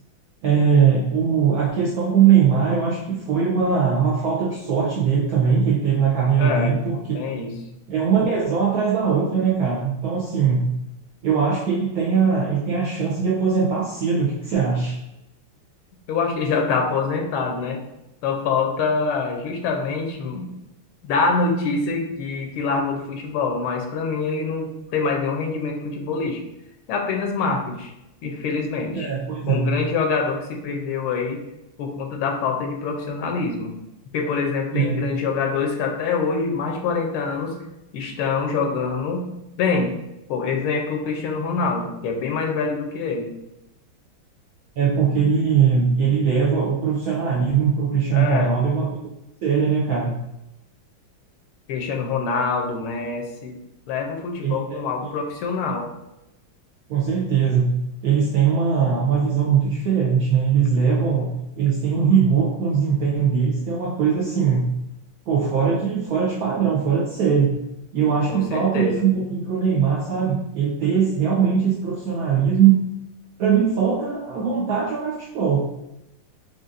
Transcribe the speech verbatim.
É, o, a questão com o Neymar, eu acho que foi uma, uma falta de sorte dele também, que ele teve na carreira dele, É, porque tem isso. é uma lesão atrás da outra, né, cara? Então, assim, eu acho que ele tem a, ele tem a chance de aposentar cedo. O que que você acha? Eu acho que já está aposentado, né? Só falta justamente dar a notícia que, que largou do futebol. Mas para mim ele não tem mais nenhum rendimento futebolístico. É apenas marketing, infelizmente. É, pois Um é. grande jogador que se perdeu aí por conta da falta de profissionalismo. Porque, por exemplo, tem É, grandes jogadores que até hoje, mais de quarenta anos, estão jogando bem. Por exemplo, o Cristiano Ronaldo, que é bem mais velho do que ele. é porque ele, ele leva o profissionalismo pro Cristiano Ronaldo, é É. uma coisa séria, né, cara? Cristiano Ronaldo, Messi, levam o futebol como Ele, algo profissional. Com certeza. Eles têm uma, uma visão muito diferente, né? Eles levam, eles têm um rigor com o desempenho deles, que é uma coisa assim, pô, fora de, fora de padrão, fora de série. E eu acho Com que falta isso um certeza. pouquinho pro Neymar, sabe? Ele ter esse- realmente esse profissionalismo. Pra mim, falta a vontade de jogar futebol.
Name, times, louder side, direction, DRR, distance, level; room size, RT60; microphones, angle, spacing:
voice 1, 0.4-7.6 7.9-10.7 11.2-15.0 28.9-29.8 34.7-35.1 44.8-48.9 49.4-50.2 54.4-55.1 56.9-64.8 65.3-67.6 67.9-72.8 73.4-75.7, right 6 dB, 90° right, -4 dB, 0.7 m, -21 dB
voice 2, 6.4-6.8 7.1-7.6 16.1-17.8 18.2-20.5 21.0-26.4 26.9-27.9 28.2-29.1 29.5-31.4 31.8-33.7 34.1-37.6 37.9-39.3 39.6-39.9 40.3-43.3 48.1-48.5 51.7-53.5 53.9-55.9 68.3-69.1, left 4 dB, 85° left, 2 dB, 1.5 m, -25 dB
5.0 x 2.5 x 2.5 m, 0.89 s
omnidirectional pair, 2.3 m